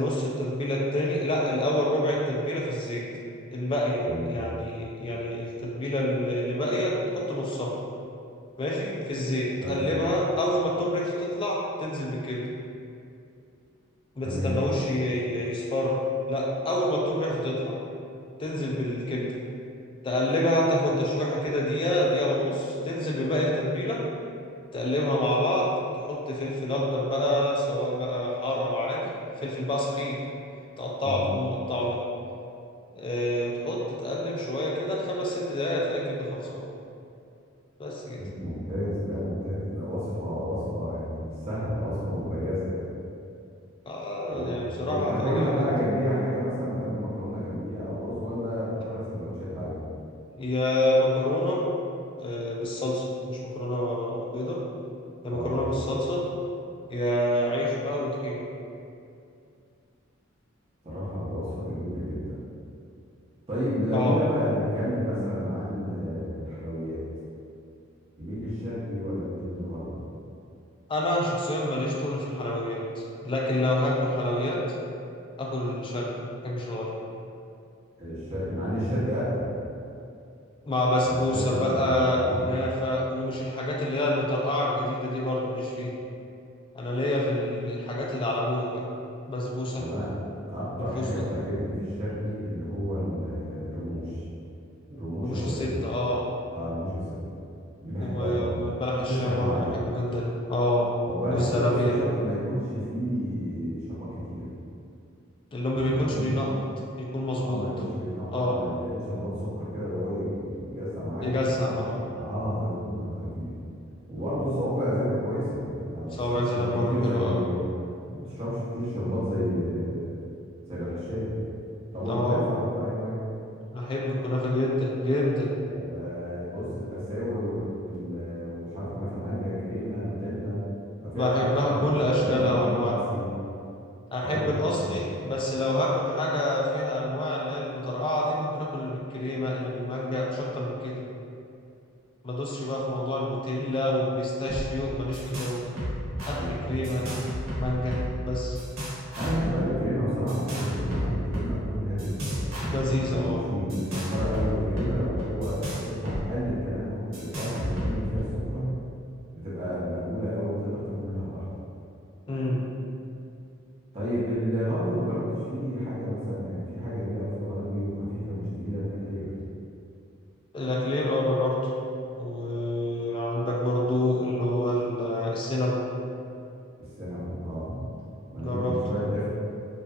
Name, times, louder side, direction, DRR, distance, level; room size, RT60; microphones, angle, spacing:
voice 1, 0.0-3.0 3.5-7.7 8.6-12.5 14.2-16.0 16.3-17.8 18.4-19.4 20.0-24.0 24.7-25.7 25.9-29.1 29.4-30.3 30.8-32.0 32.9-36.6 37.8-38.2 43.9-45.7 50.3-51.7 52.2-54.6 55.2-56.3 56.9-58.5 63.9-64.3 70.9-74.6 75.4-76.2 76.4-76.9 80.7-85.9 86.7-88.9 89.3-89.9 90.8-91.2 95.2-96.3 98.0-100.9 101.3-101.9 105.5-106.5 107.0-107.7 108.3-108.6 111.2-112.0 116.1-117.4 122.1-122.4 123.7-125.6 131.1-132.9 134.1-141.0 142.2-145.7 146.2-147.1 147.5-148.0 148.2-148.6 152.7-153.5 162.3-162.7 170.5-171.7 172.1-175.9 178.4-178.7, left 1 dB, 25° left, -3 dB, 0.3 m, -27 dB
voice 2, 4.0-4.4 9.6-9.8 14.2-14.5 31.0-31.3 38.2-42.8 44.3-49.9 55.3-55.7 60.8-62.4 63.5-67.0 68.2-70.0 78.0-79.5 81.0-82.4 89.7-90.1 90.5-94.1 94.9-95.8 96.5-97.2 97.8-98.5 99.1-99.7 101.1-104.4 105.7-106.4 107.4-113.5 114.1-117.6 118.1-120.1 120.7-121.3 121.9-123.2 125.7-130.6 131.0-133.3 134.2-135.0 146.3-147.1 149.2-152.5 153.1-158.7 159.3-161.5 163.9-169.3 176.8-177.8 178.3-179.3, equal, 30° right, -10 dB, 0.6 m, -31 dB
sound 1, 144.5-144.7 144.9-145.5 145.8-146.3 146.8-148.2 148.6-149.5 150.3-151.5 152.0-153.1 153.7-156.2 156.5-156.6 157.1-158.2, equal, 70° right, 0.8 m, -32 dB
2.6 x 2.3 x 2.2 m, 2.5 s
head